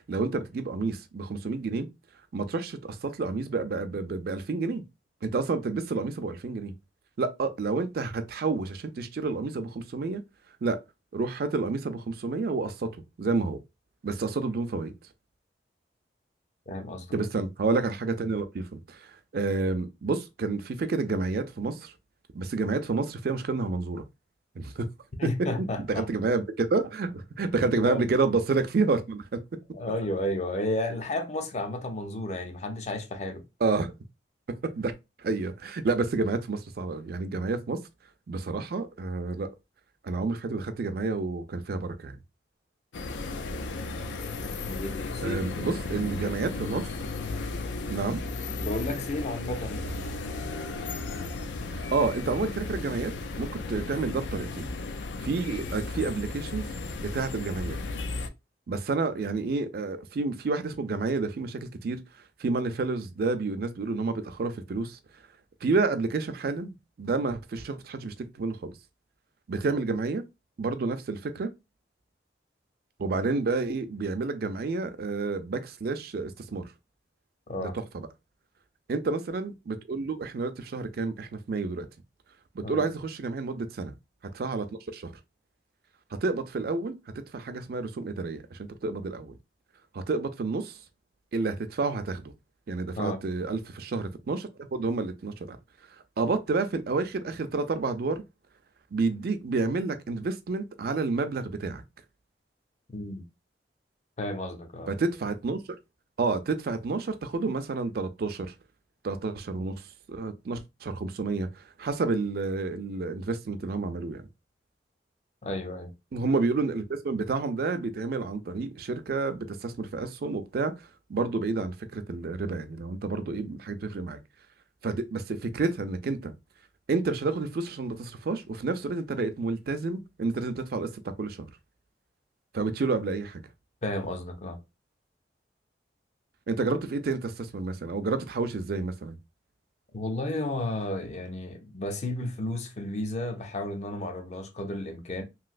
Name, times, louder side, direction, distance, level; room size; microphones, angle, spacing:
voice 1, 0.1-1.9 2.3-4.8 5.2-6.7 7.2-10.2 10.6-10.8 11.1-13.6 14.0-14.9 17.1-21.9 22.3-24.0 24.6-24.9 25.9-29.4 33.6-33.9 34.5-34.9 35.2-37.8 38.3-39.5 40.0-42.2 45.2-46.9 47.9-48.2 51.9-53.1 53.4-54.7 55.2-56.7 57.0-57.8 58.7-62.0 62.4-65.0 65.6-68.7 69.5-70.2 70.6-71.5 73.0-76.6 77.6-77.7 77.9-78.1 78.9-81.9 82.5-83.9 84.3-85.1 86.2-87.0 87.3-89.3 89.9-90.8 91.3-92.3 92.7-95.6 96.2-98.2 98.9-101.8 104.9-105.6 106.2-108.5 109.0-114.3 116.1-120.7 121.1-124.2 124.8-126.3 126.9-130.9 131.2-131.5 132.5-133.4 136.5-139.2, right 3 dB, 55° right, 0.4 m, -29 dB
voice 2, 16.7-17.1 25.2-26.1 27.8-28.0 29.7-33.4 44.6-45.4 48.6-49.8 77.5-77.7 82.6-82.9 92.9-93.2 102.9-103.2 104.2-104.9 115.4-115.9 133.8-134.6 139.9-145.2, left 1 dB, 40° left, 0.6 m, -32 dB
sound 1, 42.9-58.3, left 3 dB, 90° left, 0.4 m, -35 dB
3.0 x 2.7 x 2.4 m
head